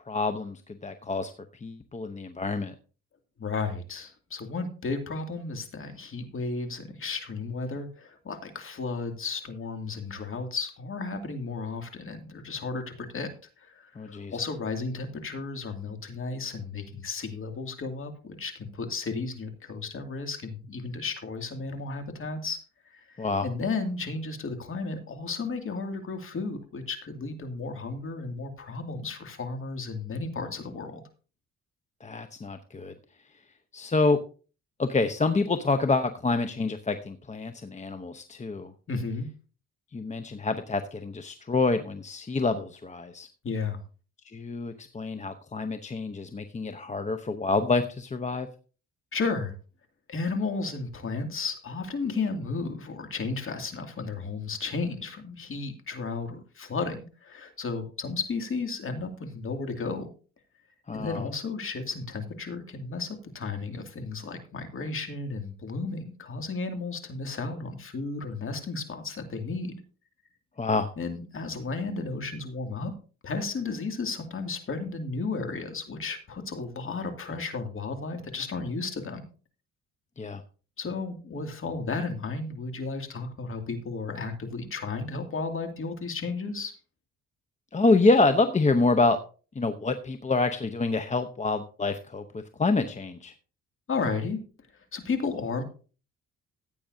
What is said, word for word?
problems could that cause for people and the environment? Right. So, one big problem is that heat waves and extreme weather, like floods, storms, and droughts, are happening more often and they're just harder to predict. Oh, geez. Also, rising temperatures are melting ice and making sea levels go up, which can put cities near the coast at risk and even destroy some animal habitats. And Wow. then changes to the climate also make it harder to grow food, which could lead to more hunger and more problems for farmers in many parts of the world. That's not good. So, okay, some people talk about climate change affecting plants and animals too. Hmm. You mentioned habitats getting destroyed when sea levels rise. Yeah. Could you explain how climate change is making it harder for wildlife to survive? Sure. Animals and plants often can't move or change fast enough when their homes change from heat, drought, or flooding. So some species end up with nowhere to go. And then Oh, also, shifts in temperature can mess up the timing of things like migration and blooming, causing animals to miss out on food or nesting spots that they need. wow. And as land and oceans warm up, pests and diseases sometimes spread into new areas, which puts a lot of pressure on wildlife that just aren't used to them. Yeah. So, with all of that in mind, would you like to talk about how people are actively trying to help wildlife deal with these changes? Oh, yeah. I'd love to hear more about, you know, what people are actually doing to help wildlife cope with climate change. Alrighty. So, people are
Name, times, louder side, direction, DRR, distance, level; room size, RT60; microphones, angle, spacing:
voice 1, 0.1-1.3 1.6-2.7 14.0-14.3 23.2-23.5 32.0-32.9 33.7-34.2 34.8-38.7 39.9-43.3 44.3-48.5 60.9-61.3 70.6-70.9 80.2-80.4 87.7-89.2 89.5-93.3, left 3 dB, 25° left, 8 dB, 0.8 m, -27 dB
voice 2, 3.4-13.3 13.6-22.6 22.9-23.2 23.4-31.0 38.9-39.3 43.4-43.8 49.1-49.6 50.1-60.1 60.9-69.8 71.0-72.9 73.2-79.3 80.8-86.7 93.9-94.4 94.9-95.6, left 4 dB, 45° left, 5 dB, 2.4 m, -33 dB
15.5 x 8.6 x 2.7 m, 0.37 s
cardioid pair, 90°, 30 cm